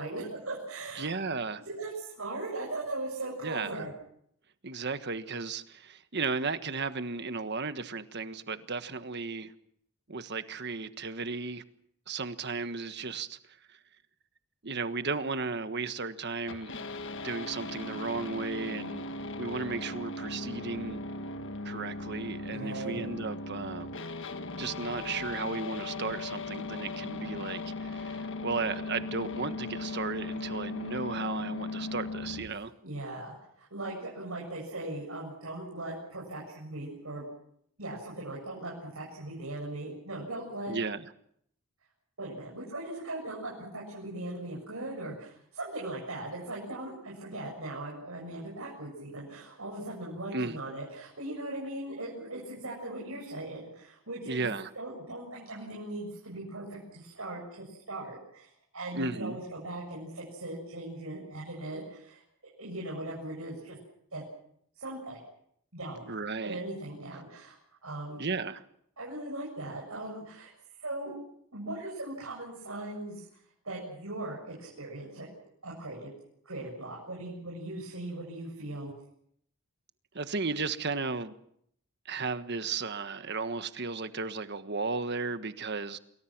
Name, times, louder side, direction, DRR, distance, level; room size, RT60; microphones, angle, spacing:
voice 1, 0.0-1.1 1.6-3.9 22.5-23.1 32.8-37.2 37.8-40.7 42.2-54.5 54.8-62.2 62.6-63.8 64.1-64.2 64.7-65.2 65.7-66.1 66.4-67.6 67.8-68.2 69.0-70.5 70.8-71.1 71.5-73.2 73.6-75.3 75.6-76.1 76.4-78.9, right 2 dB, 70° right, -4 dB, 7.6 m, -39 dB
voice 2, 1.0-1.6 3.4-3.8 4.6-9.5 10.1-11.6 12.1-13.4 13.7-13.8 14.6-16.7 17.2-19.0 19.4-21.0 21.6-23.9 24.6-32.7 40.7-41.0 50.3-50.6 54.2-54.7 58.9-59.4 66.1-66.6 68.2-68.6 80.1-81.3 82.0-86.0, right 4 dB, 50° right, 10 dB, 1.4 m, -34 dB
sound 1, 16.5-32.5, left 2 dB, 60° left, 1.7 m, -38 dB
28.5 x 22.0 x 6.1 m, 0.71 s
head